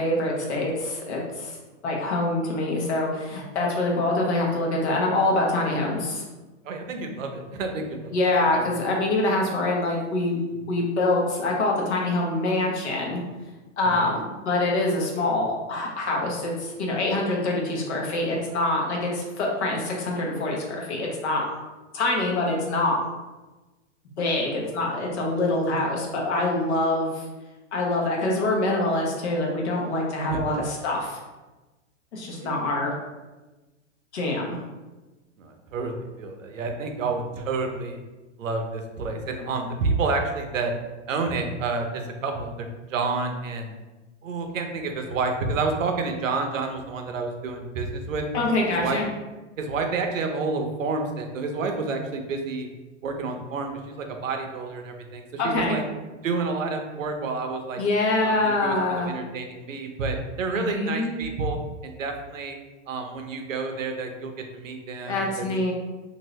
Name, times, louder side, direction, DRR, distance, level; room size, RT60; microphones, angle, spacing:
voice 1, 0.0-1.6 1.8-6.2 8.1-10.4 10.7-13.2 13.8-21.5 21.9-23.0 24.2-27.3 27.7-31.2 32.1-32.9 34.1-34.6 48.3-49.0 55.4-55.8 57.8-59.1 60.5-61.1 65.0-65.7, left 2 dB, 60° left, -1 dB, 1.0 m, -25 dB
voice 2, 6.6-8.1 8.5-8.6 13.8-14.0 30.3-30.4 32.4-32.6 35.4-38.0 38.4-40.8 41.1-43.7 44.2-48.3 48.7-49.0 49.6-52.7 53.0-55.8 56.2-57.8 58.2-62.6 62.9-65.7, right 3 dB, 90° right, 4 dB, 0.7 m, -29 dB
2.7 x 2.6 x 3.1 m, 1.2 s
hypercardioid pair, 150°, 38 cm